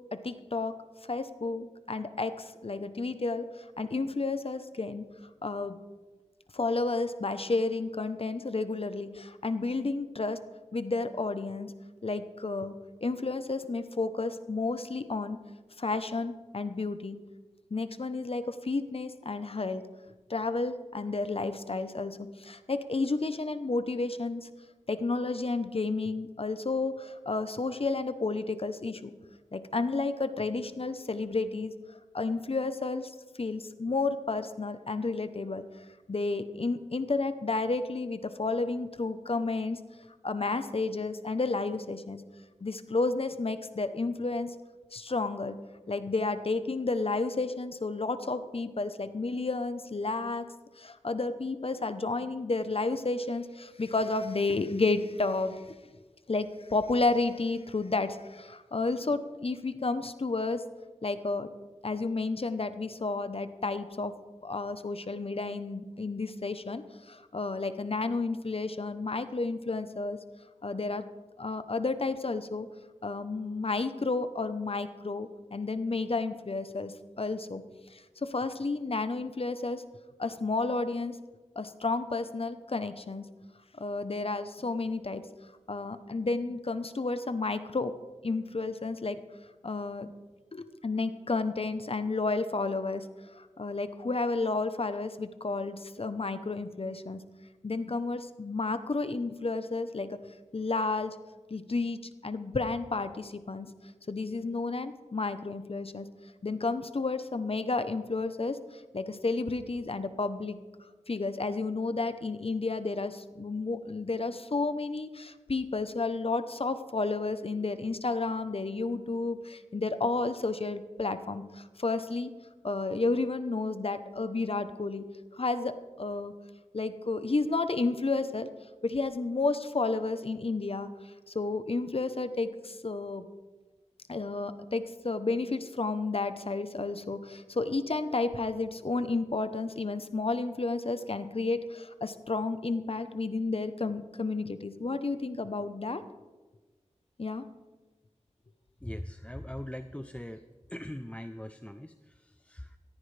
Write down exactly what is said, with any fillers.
a TikTok, Facebook, and X like a Twitter, and influencers gain uh, followers by sharing contents regularly and building trust with their audience. Like uh, influencers may focus mostly on fashion and beauty. Next one is like a fitness and health, travel and their lifestyles also, like education and motivations, technology and gaming, also uh, social and a political issue. Like unlike a traditional celebrities, uh, influencers feels more personal and relatable. They in- interact directly with the following through comments, uh, messages, and uh, live sessions. This closeness makes their influence stronger. Like they are taking the live sessions, so lots of peoples like millions, lakhs, other peoples are joining their live sessions because of they get uh, like popularity through that. Also, if we comes to us, like uh, as you mentioned that we saw that types of uh, social media in in this session, uh, like a nano inflation, micro influencers, uh, there are uh, other types also, um, micro or micro, and then mega influencers also. So firstly, nano influencers, a small audience, a strong personal connections. Uh, there are so many types, uh, and then comes towards a micro influencers like uh, neck contents and loyal followers, uh, like who have a loyal followers which called uh, micro influencers. Then comes macro influencers like uh, large reach and brand participants, so this is known as micro influencers. Then comes towards some mega influencers like uh, celebrities and uh, public figures. As you know that in India there are s- mo- there are so many people who have lots of followers in their Instagram, their YouTube, in their all social platforms. Firstly, uh, everyone knows that uh, Virat Kohli has uh, like uh, he's not an influencer, but he has most followers in India. So influencer takes uh, uh, takes uh, benefits from that sides also. So each and type has its own importance. Even small influencers can create a strong impact within their com- communities. What do you think about that? Yeah. Yes, I, I would like to say my version on this.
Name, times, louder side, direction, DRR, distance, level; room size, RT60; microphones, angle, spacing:
voice 1, 0.1-0.8 1.1-5.1 5.4-5.8 6.5-11.7 12.0-15.4 15.8-17.2 17.7-19.8 20.3-24.5 24.9-29.1 29.5-39.8 40.2-42.2 42.6-44.5 44.9-45.6 45.9-50.5 50.8-55.8 56.3-60.6 61.0-61.5 61.8-64.1 64.4-70.2 70.6-71.1 71.4-72.7 73.0-77.6 77.9-79.8 80.2-81.2 81.6-83.2 83.7-85.2 85.7-87.9 88.2-89.2 89.6-90.1 90.5-93.1 93.3-97.2 97.6-100.2 100.5-101.2 101.5-103.7 104.1-106.1 106.4-110.6 111.1-122.3 122.6-125.0 125.3-126.3 126.7-128.5 128.8-133.3 134.1-146.0 147.2-147.5, left 3 dB, 55° left, 11 dB, 0.9 m, -31 dB
voice 2, 148.8-150.4 150.7-152.8, left 1 dB, 10° left, 9 dB, 0.6 m, -41 dB
18.0 x 14.5 x 3.4 m, 1.3 s
wide cardioid pair, 50°, 12 cm